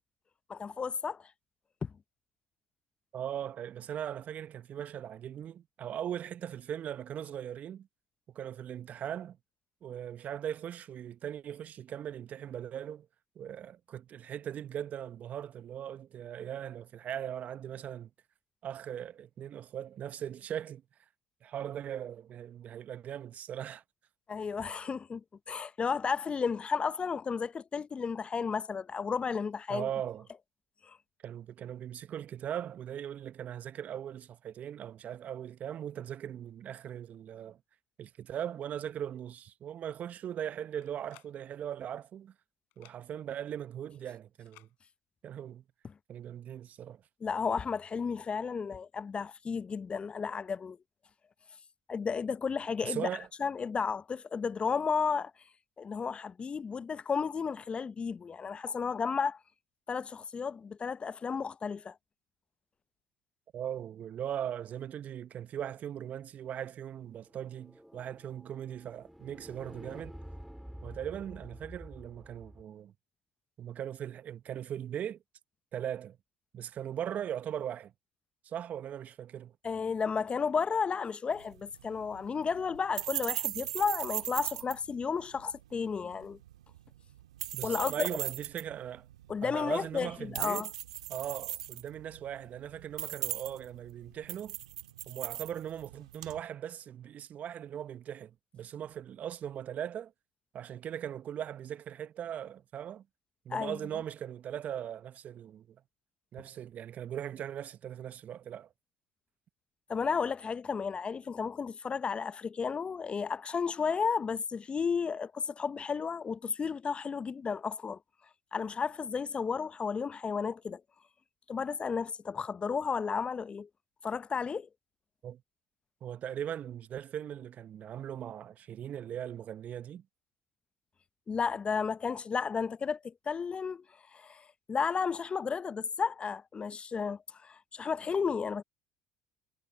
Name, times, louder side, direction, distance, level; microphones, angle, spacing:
voice 1, 0.5-1.3 1.8-1.9 24.3-29.9 30.8-31.0 45.8-45.9 47.2-50.8 51.9-53.1 53.4-55.3 55.8-59.4 59.9-62.0 79.6-86.4 87.6-88.1 89.3-90.7 103.5-103.8 109.9-118.0 118.5-120.8 121.5-123.7 124.0-124.7 131.3-133.8 134.1-138.6, left 5 dB, 35° left, 0.8 m, -33 dB
voice 2, 3.1-7.9 8.3-9.4 9.8-13.1 13.4-18.1 18.6-20.8 21.4-23.8 29.7-30.3 31.2-37.6 38.0-42.3 42.8-44.7 45.2-45.6 46.1-47.0 52.8-53.3 63.5-70.1 70.8-72.9 73.6-75.2 75.7-76.2 76.5-77.9 78.4-79.5 87.5-89.1 89.4-90.7 91.1-94.6 95.1-100.1 100.5-103.0 103.4-105.8 106.3-108.7 125.2-125.4 126.0-130.0, right 10 dB, 50° right, 0.9 m, -39 dB
sound 1, 40.8-41.3 42.7-43.0 44.5-44.7, left 22 dB, 65° left, 4.7 m, -58 dB
sound 2, 67.1-72.6, equal, ahead, 2.9 m, -49 dB
sound 3, 81.3-96.4, right 14 dB, 85° right, 2.2 m, -39 dB
hypercardioid pair, 60°, 3 cm